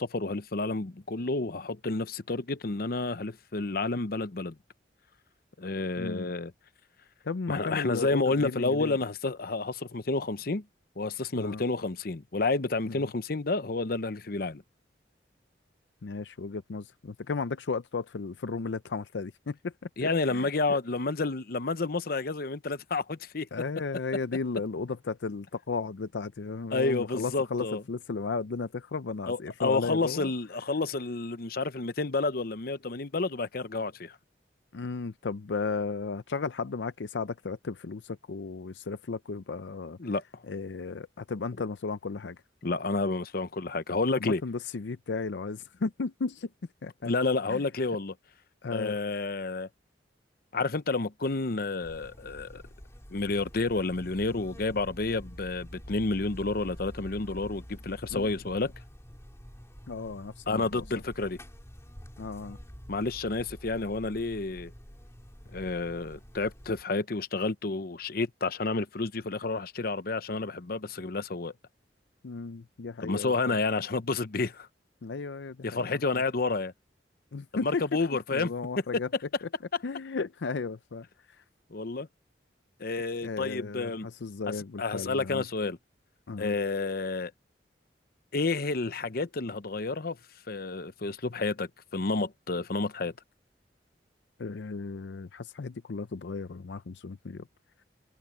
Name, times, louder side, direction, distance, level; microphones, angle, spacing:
voice 1, 0.0-4.6 5.6-6.5 7.5-10.6 11.0-14.6 20.0-23.5 26.7-27.8 29.3-34.2 40.0-40.2 42.6-44.4 47.0-48.1 48.7-49.7 50.5-52.6 53.1-58.7 60.5-61.4 62.9-64.7 65.5-71.5 73.0-74.7 75.6-76.7 77.6-78.5 81.7-82.1 82.8-84.1 84.5-85.8 86.4-87.3 88.3-90.2 90.5-93.1, left 3 dB, 55° left, 0.8 m, -30 dB
voice 2, 6.0-6.3 7.2-8.9 11.3-11.6 12.9-13.1 16.0-19.7 20.0-20.5 23.5-30.3 34.7-40.0 40.5-42.4 44.2-46.5 46.8-47.1 47.5-47.6 48.6-49.0 58.1-58.3 59.9-60.8 62.2-62.6 72.2-73.6 75.0-76.2 77.3-77.8 78.3-79.1 79.8-81.0 83.2-85.4 86.3-86.5 94.4-97.5, left 4 dB, 80° left, 0.6 m, -35 dB
Buzz, 51.8-66.8, equal, 15° left, 3.5 m, -48 dB
head